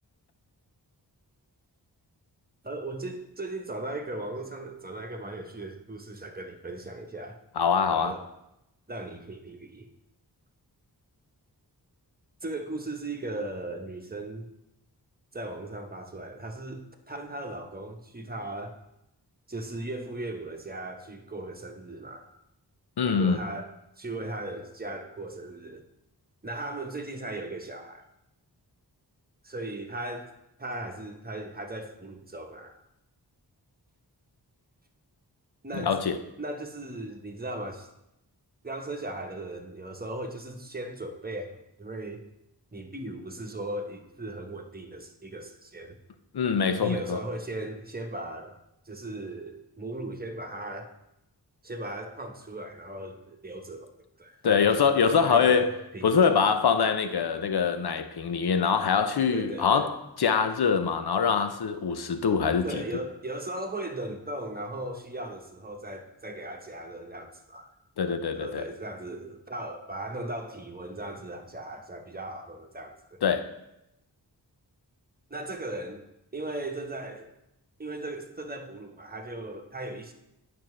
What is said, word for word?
呃，我最最近找到一个网络上找到一个蛮有趣的故事，想跟你分享一下，好啊，好啊。然后让你评评理。这个故事是一个女生在网络上发出来的，她是她跟她的老公去她就是岳父岳母的家去过个生日嘛，结果嗯她去为她的家人过生日，那他们最近才有一个小孩，所以她她还是她还在哺乳中啊。那了解。那就是你知道吗？刚生小孩的人有的时候会就是先准备，因为你泌乳不是说一是很稳定的一个时间，嗯，没错你有时候没错。会先先把就是母乳先把它先把它放出来，然后留着嘛，对不对？对，有时候有时候还会不是会把它放在那个那个奶瓶里面，然后还要对去好对对像加热嘛，然后让它是五十度还是几对，度？有有时候会冷冻，然后需要的时候再再给它加热这样子嘛。对对对对对对不对？这样子到把它弄到体温，这样子小孩才比较好喝，这样子。对。那这个人因为正在因为这个正在哺乳嘛，他就他有一些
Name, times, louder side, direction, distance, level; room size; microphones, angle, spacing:
voice 1, 2.6-7.4 7.9-8.2 8.9-9.9 12.4-14.4 15.3-18.7 19.5-22.3 23.0-25.8 26.4-28.1 29.4-30.3 30.6-32.8 35.6-36.0 36.4-37.9 38.6-42.3 42.7-46.0 46.8-48.6 48.9-50.9 51.6-53.9 54.2-54.7 55.1-56.1 59.3-59.9 62.6-67.7 68.4-73.2 75.3-77.3 77.8-80.1, right 2 dB, 20° right, 1.1 m, -37 dB
voice 2, 7.6-8.1 23.0-23.4 35.8-36.2 46.3-47.2 54.4-55.7 56.0-59.9 60.2-62.8 68.0-68.6 73.2-73.5, left 6 dB, 65° left, 0.8 m, -24 dB
8.9 x 6.0 x 3.2 m
cardioid pair, 45°, 42 cm